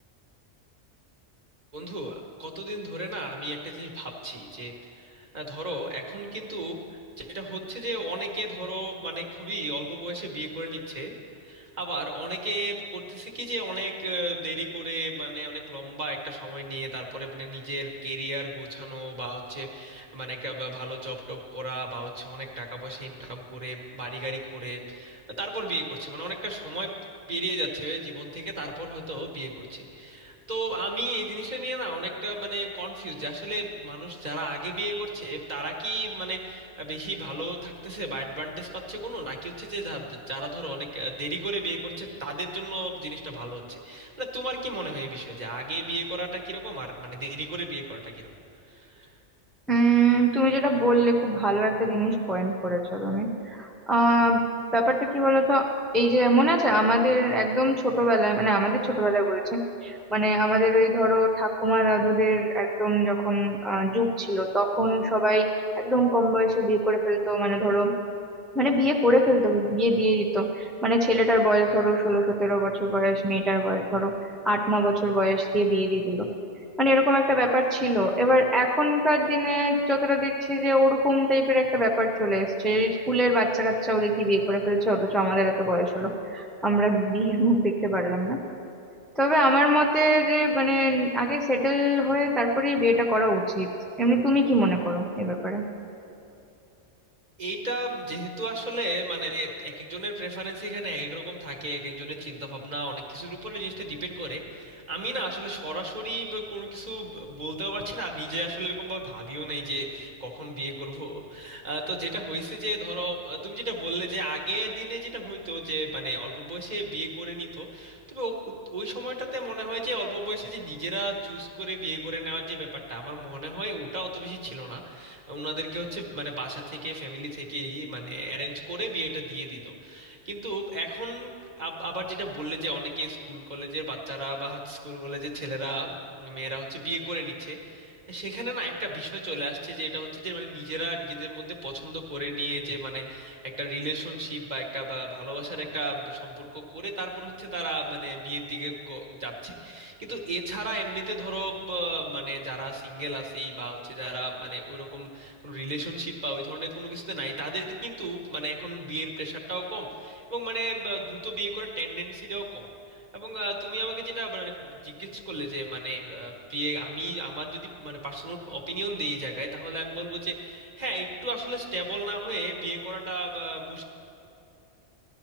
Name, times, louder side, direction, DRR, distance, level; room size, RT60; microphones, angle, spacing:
voice 1, 1.7-11.1 11.4-26.9 27.3-48.3 48.7-49.1 97.4-118.3 118.7-135.9 136.2-173.9, right 1 dB, 40° right, 1 dB, 1.1 m, -34 dB
voice 2, 49.7-54.5 54.7-55.7 55.9-65.5 65.8-67.9 68.5-74.1 74.4-76.3 76.8-88.4 89.2-93.7 94.0-95.6, equal, ahead, 0 dB, 0.5 m, -23 dB
15.5 x 11.5 x 3.0 m, 2.8 s
omnidirectional pair, 1.2 m